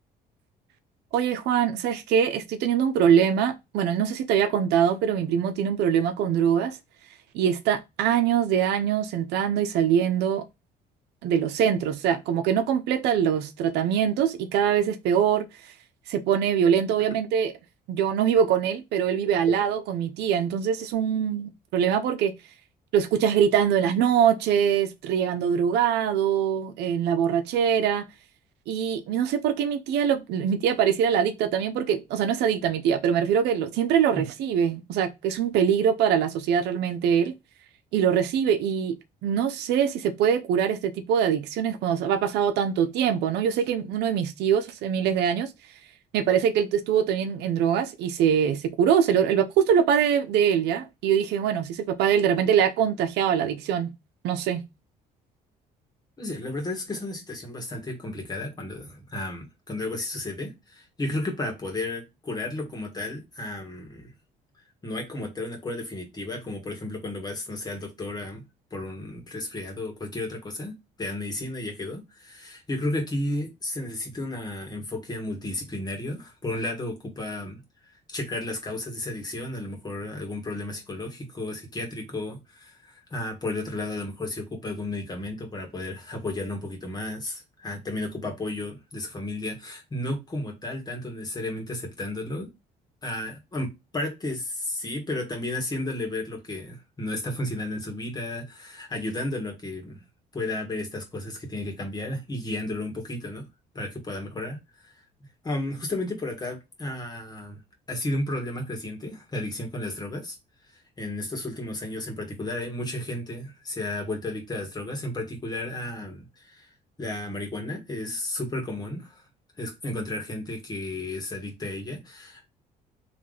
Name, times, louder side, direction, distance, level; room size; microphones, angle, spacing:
voice 1, 1.1-6.8 7.3-10.4 11.2-15.5 16.1-17.5 17.9-22.3 22.9-28.1 28.7-37.3 37.9-39.0 39.2-45.5 46.1-53.9 54.2-54.6, right 8 dB, 80° right, 0.7 m, -23 dB
voice 2, 56.2-64.1 64.8-68.4 68.7-77.6 77.9-92.5 93.0-100.0 100.3-103.5 103.7-105.0 105.4-107.6 107.9-110.4 110.6-116.7 117.0-119.3 119.6-122.5, left 1 dB, 25° left, 1.8 m, -33 dB
3.4 x 3.2 x 3.9 m
cardioid pair, 110°, 17 cm